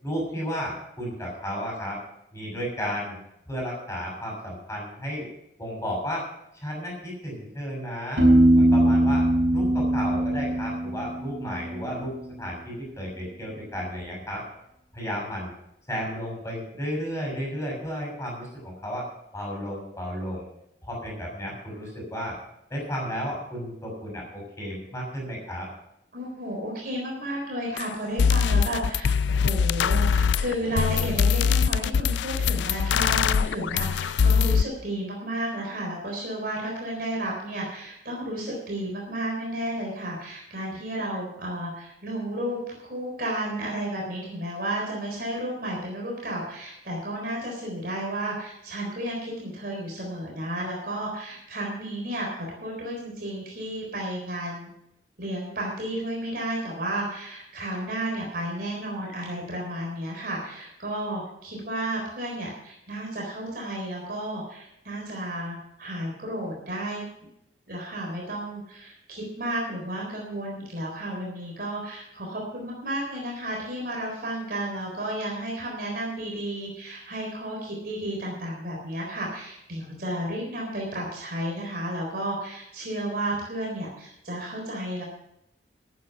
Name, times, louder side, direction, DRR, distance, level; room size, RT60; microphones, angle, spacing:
voice 1, 0.0-2.0 2.3-3.2 3.5-5.2 5.6-6.2 6.6-8.2 8.5-14.4 14.9-15.5 15.9-19.1 19.3-20.5 20.8-22.4 22.7-25.7, equal, 15° left, -2 dB, 6.6 m, -33 dB
Piano, 8.2-11.9, right 1 dB, 75° right, 4.9 m, -21 dB
voice 2, 26.1-54.7 55.2-67.0 67.7-85.0, right 1 dB, 50° right, -2 dB, 4.0 m, -32 dB
sound 1, 27.8-27.9 28.2-34.6, left 6 dB, 75° left, 0.4 m, -22 dB
14.5 x 9.5 x 5.8 m, 0.80 s
head